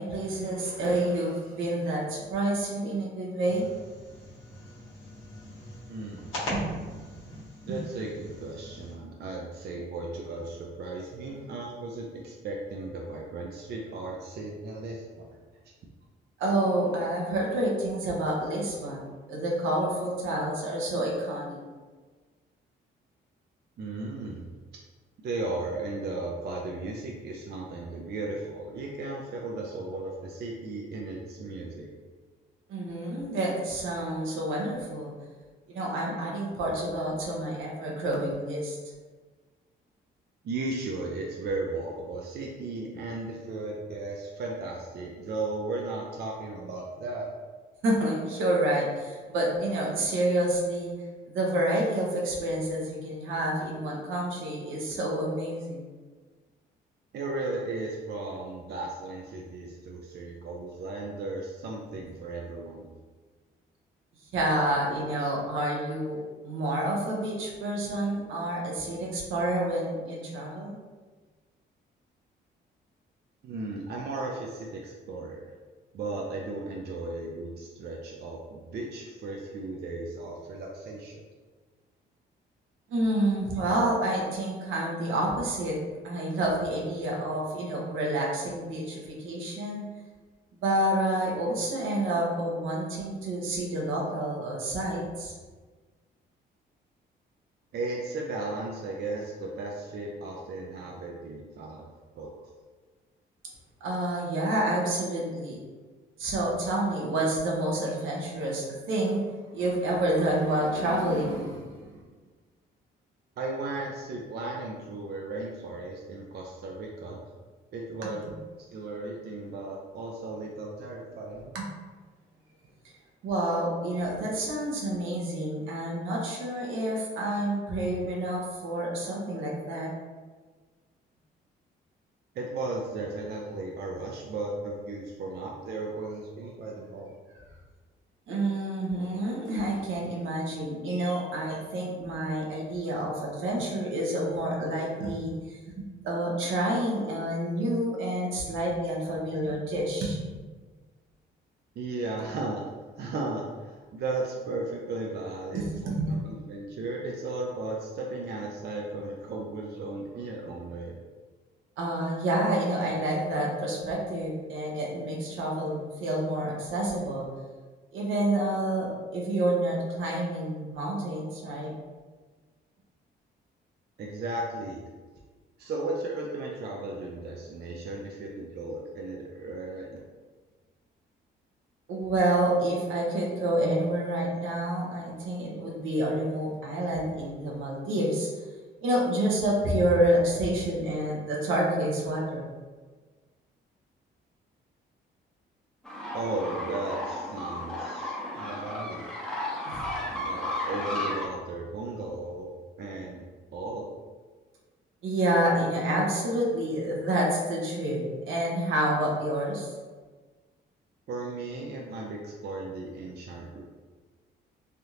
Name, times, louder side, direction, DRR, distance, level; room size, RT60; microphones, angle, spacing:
voice 1, 0.0-3.7 6.5-6.9 7.7-7.8 16.4-21.6 32.7-35.1 35.7-38.8 47.8-50.9 51.3-55.9 64.3-70.8 82.9-85.8 86.0-89.8 90.6-95.3 103.8-105.6 106.2-109.2 109.5-112.0 118.0-118.1 121.5-121.6 123.2-129.9 138.3-150.2 155.5-156.1 161.8-167.3 167.9-171.7 181.9-188.3 188.8-192.5 199.7-199.8 205.0-209.7, right 1 dB, 80° right, -2 dB, 0.8 m, -28 dB
sound 1, 3.4-9.0, left 1 dB, 90° left, 1.2 m, -41 dB
voice 2, 5.9-6.3 7.6-15.3 23.8-24.4 25.2-31.9 40.4-47.3 57.1-62.9 73.4-75.5 75.9-81.2 97.7-101.9 102.2-102.5 113.4-117.2 117.7-118.3 118.7-121.5 132.3-137.1 151.8-152.7 153.0-161.0 174.0-174.8 175.6-179.9 196.1-199.0 200.2-202.5 202.8-203.2 203.5-203.9 211.1-213.6, right 2 dB, 55° right, -1 dB, 0.5 m, -35 dB
sound 2, 195.9-201.3, left 1 dB, 5° left, 0.7 m, -34 dB
3.4 x 2.4 x 2.8 m, 1.4 s
cardioid pair, 90°, 20 cm